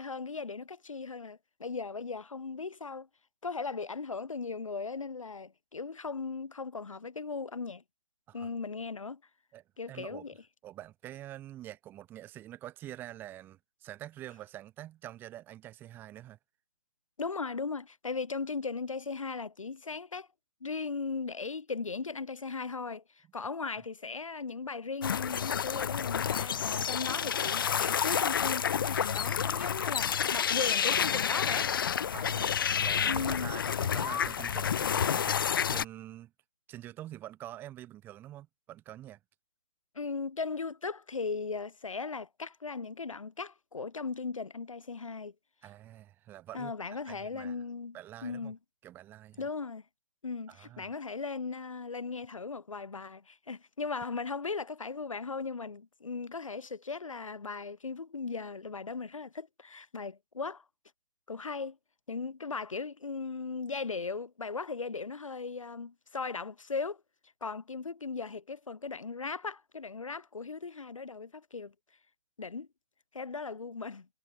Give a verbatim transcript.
Hơn, cái giai điệu nó catchy hơn là bây giờ. Bây giờ hông biết sao, có thể là bị ảnh hưởng từ nhiều người á, nên là, kiểu, không không còn hợp với cái gu âm nhạc, Ờ. ừm, mình nghe nữa, Ê, kiểu em mà kiểu ủa vậy. ủa bạn cái, ơ, nhạc của một nghệ sĩ nó có chia ra là sáng tác riêng và sáng tác trong giai đoạn Anh Trai Say Hi nữa hả? Đúng rồi, đúng rồi, tại vì trong chương trình Anh Trai Say Hi là chỉ sáng tác riêng để trình diễn trên Anh Trai Say Hi thôi, còn ở ngoài thì sẽ những bài riêng nó sẽ lên của người ta, còn trong đó thì chỉ chỉ chứa trong chương trong chương trình đó, giống giống như là độc quyền của chương trình đó vậy á. Ừm. Ừm, trên YouTube thì vẫn có M-V bình thường, đúng hông? Vẫn có nhạc. Ừm, trên YouTube thì, ờ, sẽ là cắt ra những cái đoạn cắt của trong chương trình Anh Trai Say Hi. À, là vẫn là Ờ, bạn có bản thể nhưng lên mà bản live, đúng hông? ừm, Kiểu bản live ha? đúng rồi, ừm, À. bạn có thể lên, a, lên nghe thử một vài bài, ơ, nhưng mà mình hông biết là có phải gu bạn hông, nhưng mình, ừm, có thể suggest là bài "Giây phút bây giờ" là bài đó mình khá là thích, bài "What" cũng hay, những cái bài, kiểu, ừm, giai điệu bài "What" thì giai điệu nó hơi, ờm, sôi động một xíu, còn "Kim phút kim giờ" thì cái phần cái đoạn Rap á, cái đoạn Rap của Hiếu thứ Hai đối đầu với Pháp Kiều, đỉnh, thế đó là gu mình.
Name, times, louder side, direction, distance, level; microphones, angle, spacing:
voice 1, 0.0-3.1 3.4-7.8 8.3-9.2 9.8-10.3 17.2-20.3 20.6-31.7 33.1-33.5 39.9-45.3 46.5-48.0 48.2-48.6 49.4-49.8 50.2-60.6 61.3-61.8 62.1-67.0 67.4-71.7 72.4-72.7 73.1-74.1, left 4 dB, 75° left, 3.5 m, -37 dB
voice 2, 9.5-10.3 10.6-16.4 32.1-36.3 36.7-39.2 45.6-47.6 47.9-48.5 48.8-49.5 50.5-50.9, right 13 dB, 10° right, 3.8 m, -46 dB
sound 1, 25.0-35.8, left 8 dB, 40° left, 0.9 m, -29 dB
hypercardioid pair, 160°, 17 cm